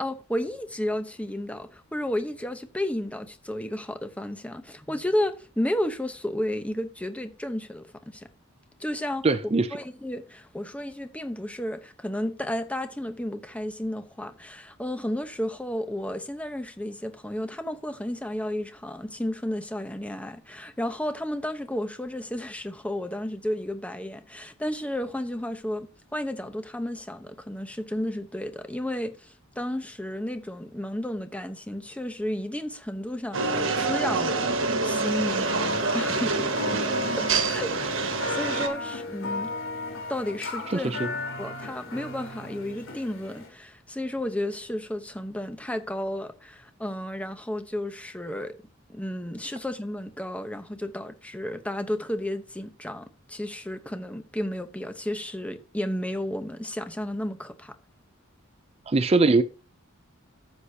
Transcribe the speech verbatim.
哦，我一直要去引导，或者我一直要去被引导去走一个好的方向。我觉得没有说所谓一个绝对正确的方向。就像对，我你说一句，我说一句，并不是可能大大家听了并不开心的话，嗯，很多时候我现在认识的一些朋友，他们会很想要一场青春的校园恋爱，然后他们当时跟我说这些的时候，我当时就一个白眼。但是换句话说，换一个角度，他们想的可能是真的是对的，因为当时那种懵懂的感情，确实一定程度上滋养了心灵。所以说是，嗯，到底是对是是是，错，它没有办法有一个定论。所以说，我觉得试错成本太高了，嗯，然后就是，嗯，试错成本高，然后就导致大家都特别紧张。其实可能并没有必要，其实也没有我们想象的那么可怕。你说的有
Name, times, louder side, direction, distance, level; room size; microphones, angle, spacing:
voice 1, 0.0-8.3 8.8-9.3 9.7-34.5 34.8-35.5 35.9-36.5 37.1-39.5 40.1-41.0 41.4-48.6 48.9-57.7, left 1 dB, 5° left, 0.9 m, -32 dB
voice 2, 9.2-9.7 40.7-41.1 58.9-59.4, right 3 dB, 30° right, 0.5 m, -21 dB
sound 1, 33.3-38.7, right 3 dB, 60° right, 1.6 m, -26 dB
sound 2, 34.9-43.5, left 2 dB, 65° left, 3.8 m, -36 dB
12.5 x 8.1 x 2.8 m
head